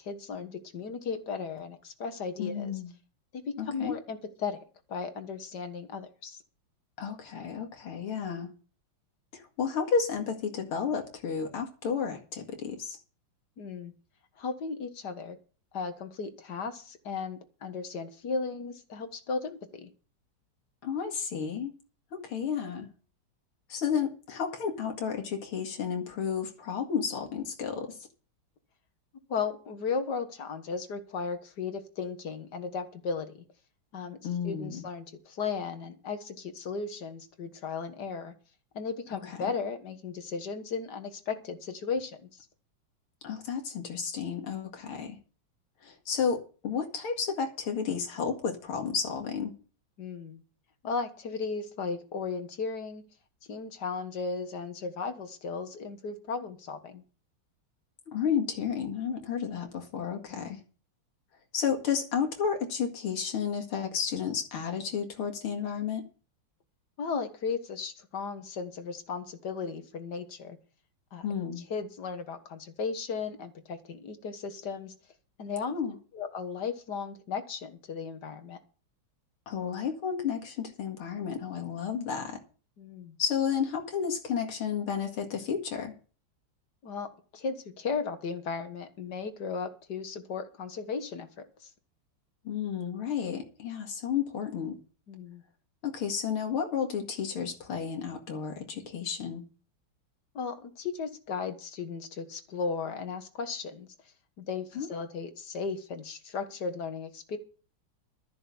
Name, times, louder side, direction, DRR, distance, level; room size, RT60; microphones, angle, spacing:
voice 1, 0.0-2.7 3.3-4.6 4.9-6.4 13.6-13.9 14.4-15.4 15.7-19.9 29.3-33.3 33.9-34.2 34.4-38.3 38.7-42.4 50.0-50.4 50.8-53.0 53.5-57.0 60.3-60.5 67.0-70.6 71.1-71.3 71.7-74.9 75.4-75.7 76.1-78.6 82.8-83.2 86.8-91.3 91.6-91.7 95.1-95.4 100.4-103.9 104.4-107.4, left 5 dB, 55° left, 8 dB, 2.0 m, -35 dB
voice 2, 2.4-2.9 3.6-3.9 7.0-8.5 9.3-13.0 20.8-21.7 22.1-22.9 23.7-28.0 34.2-34.8 39.3-39.5 43.2-45.2 45.8-49.5 58.1-60.6 61.5-66.0 71.2-71.6 75.7-75.9 79.5-82.4 83.2-85.9 92.4-94.8 95.8-99.4 104.7-104.9, left 7 dB, 90° left, 3 dB, 2.9 m, -32 dB
13.5 x 6.9 x 7.1 m, 0.38 s
omnidirectional pair, 2.3 m